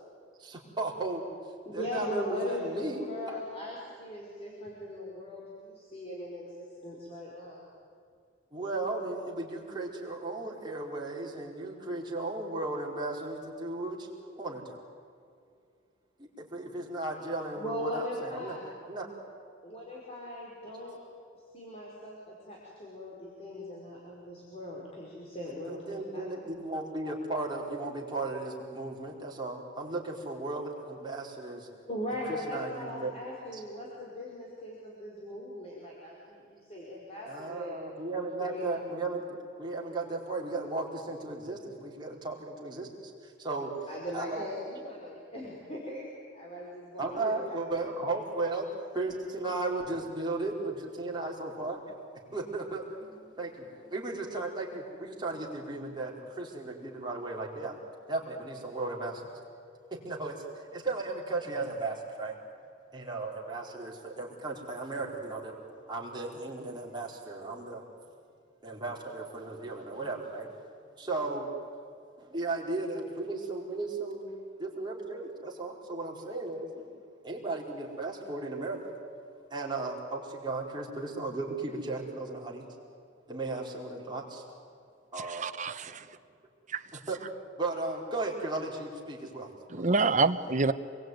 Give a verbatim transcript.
So they're yeah, not gonna win me. The world I see is different than the world you see it in existence right now. Well, but you create your own airways and you create your own world ambassadors to do what you want to do. If, if it's not gelling well, with what, what I'm saying, I, I'm not, no. What if I don't see myself attached to worldly things and not of this world? Because you said worldly things. Then, then you won't be a part of. You won't be part of this movement. That's all. I'm looking for world ambassadors. Right. Chris and I I'm asking, what's the business case of this movement? Like I, you say, ambassador. Uh, we haven't got that. We haven't. We haven't got that far. We got to walk this into existence. We got to talk it into existence. So. I I'm not, well, hope, well, Chris and I will just build it with T and I so far. Thank you. We were just trying, thank you. We were just trying to get the agreement that Chris seemed to get it right away. Like, yeah, definitely, we need some world ambassadors. You know, it's it's kind of like every country has ambassadors, right? You know, ambassadors for every country. Like America, you know, I'm the England ambassador. I'm the ambassador for New Zealand or whatever, right? So the idea that we need some, we need some different representatives. That's all. So what I'm saying is, anybody can get a passport in America. And uh, oh, she gone, Chris, but it's all good. We'll keep it chat for those in the audience. They may have some of their thoughts. Uh, but um, go ahead, Chris. I'll let you speak as well. No, I'm, you know.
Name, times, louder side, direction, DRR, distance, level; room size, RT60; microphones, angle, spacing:
voice 1, 0.4-1.2 1.7-3.0 3.3-3.4 8.5-14.7 16.2-18.6 18.8-19.1 25.7-31.7 32.3-33.1 33.5-33.6 37.2-43.1 43.4-43.7 44.1-44.5 47.0-51.9 52.3-57.8 58.1-59.2 59.9-62.3 62.9-65.5 65.9-67.8 68.6-70.5 71.0-71.5 72.2-76.9 77.2-78.9 79.5-82.6 83.3-84.4 85.1-85.4 87.1-87.2 87.6-90.0, right 2 dB, 25° right, -2 dB, 4.5 m, -35 dB
voice 2, 1.7-7.6 17.6-18.6 19.6-21.0 21.5-26.2 31.9-37.8 38.1-38.8 43.9-46.1 46.3-47.9, left 1 dB, 30° left, -4 dB, 4.9 m, -39 dB
voice 3, 85.2-86.0 86.7-86.8 89.7-90.7, right 3 dB, 40° right, 10 dB, 1.0 m, -27 dB
27.5 x 22.0 x 9.4 m, 2.3 s
head